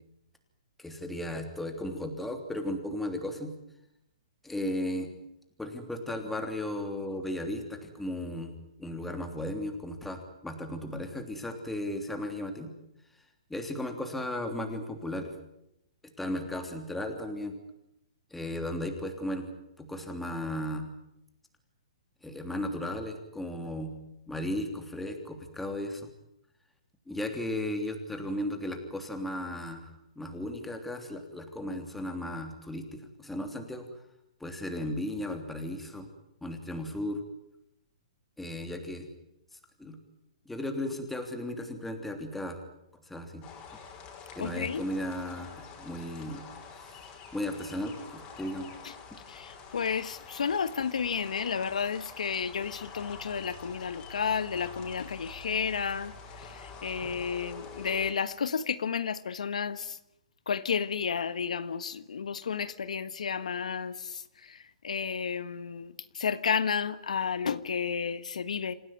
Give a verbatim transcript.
¿qué sería esto? Es como un hot dog, pero con un poco más de cosas. Eh, por ejemplo, está el barrio Bellavista, que es como un, un lugar más bohemio, como estás, vas a estar con tu pareja, quizás te sea más llamativo. Y ahí sí comen cosas más bien populares. Está el mercado central también, eh, donde ahí puedes comer un poco cosas más, eh, más naturales, como mariscos frescos, pescado y eso. Ya que yo te recomiendo que las cosas más, más únicas acá se la- las comas en zonas más turísticas. O sea, no en Santiago, puede ser en Viña, Valparaíso o en Extremo Sur, eh, ya que s- yo creo que en Santiago se limita simplemente a picadas, cosas así, que no Ok. es comida muy, muy artesanal, que digamos. Pues suena bastante bien, ¿eh? La verdad es que yo disfruto mucho de la comida local, de la comida callejera, eh, de las cosas que comen las personas cualquier día, digamos. Busco una experiencia más eh, cercana a lo que se vive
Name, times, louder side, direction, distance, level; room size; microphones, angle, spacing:
voice 1, 0.8-3.5 4.4-5.1 5.6-12.7 13.5-15.4 16.2-17.6 18.3-20.9 22.2-23.9 24.3-26.1 27.1-29.9 30.2-33.9 34.4-36.1 36.4-37.2 38.4-39.1 39.8-40.0 40.4-42.6 43.1-43.4 44.3-46.4 46.8-47.1 47.3-48.7, left 1 dB, 5° left, 3.2 m, -35 dB
sound 1, 43.4-58.1, left 5 dB, 20° left, 5.3 m, -47 dB
voice 2, 44.4-44.9 48.8-48.9 49.3-60.0 60.5-68.7, left 6 dB, 85° left, 1.5 m, -32 dB
27.5 x 16.0 x 9.6 m
hypercardioid pair, 155°, 4 cm